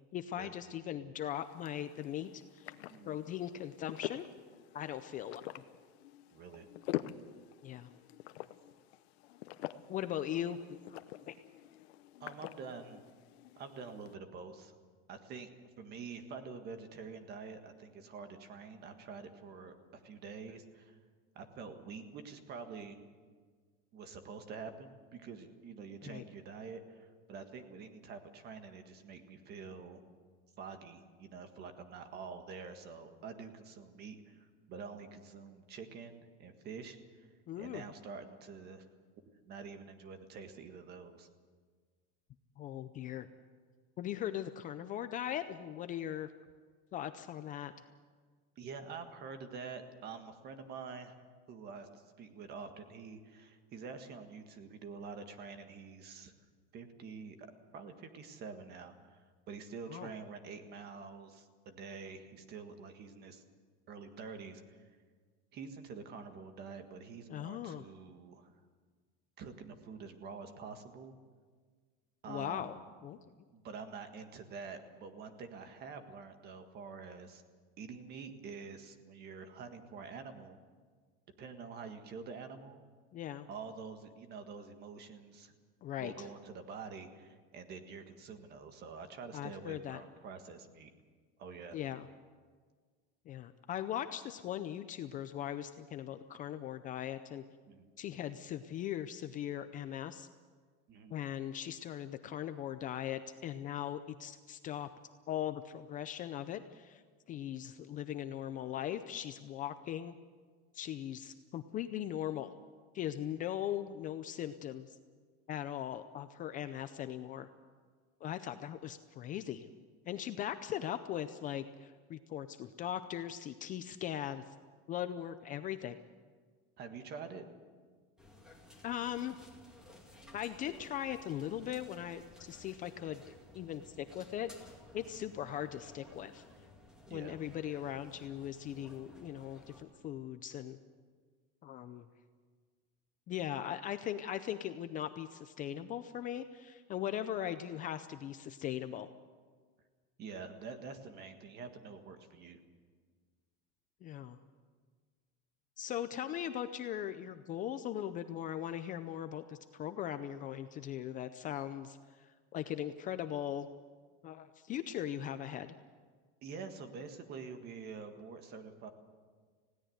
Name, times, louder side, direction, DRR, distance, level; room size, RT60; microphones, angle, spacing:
voice 1, 0.1-2.7 3.1-4.3 4.7-5.4 7.6-7.9 9.9-11.0 11.3-11.4 26.0-26.2 37.5-37.8 42.6-43.3 44.0-46.3 46.9-47.7 59.9-60.1 67.3-67.8 72.3-72.8 73.0-73.2 83.1-83.5 85.8-86.3 89.3-90.0 91.7-92.1 93.3-97.4 98.0-100.3 101.1-104.9 105.3-107.0 107.3-110.1 110.7-112.5 112.9-115.0 115.5-117.5 118.2-119.7 120.1-124.4 124.9-126.0 128.8-129.4 130.3-133.2 133.5-136.4 137.1-140.8 141.6-142.1 143.3-149.1 154.0-154.4 155.8-162.0 162.5-163.7 164.2-165.7, left 11 dB, 25° left, 10 dB, 0.5 m, -39 dB
sound 1, 1.2-14.1, left 15 dB, 85° left, 0.9 m, -46 dB
voice 2, 6.3-6.7 12.2-13.0 13.6-14.7 15.1-15.5 15.8-21.0 21.4-23.0 23.9-30.0 30.6-37.3 37.6-38.9 39.5-41.3 48.6-51.2 51.5-56.3 56.7-57.4 57.7-63.4 63.9-64.8 65.5-68.6 69.4-71.2 72.2-72.9 73.5-77.4 77.8-80.6 81.4-82.8 83.5-85.5 86.0-90.9 91.4-91.8 97.7-97.9 100.9-101.2 113.0-113.2 123.9-124.0 126.8-127.5 137.1-137.4 150.2-152.6 166.4-168.9, right 5 dB, 30° right, 8 dB, 1.7 m, -47 dB
sound 2, 128.2-139.8, left 2 dB, ahead, 2.3 m, -57 dB
20.0 x 17.0 x 7.9 m, 1.5 s
supercardioid pair, 165°, 31 cm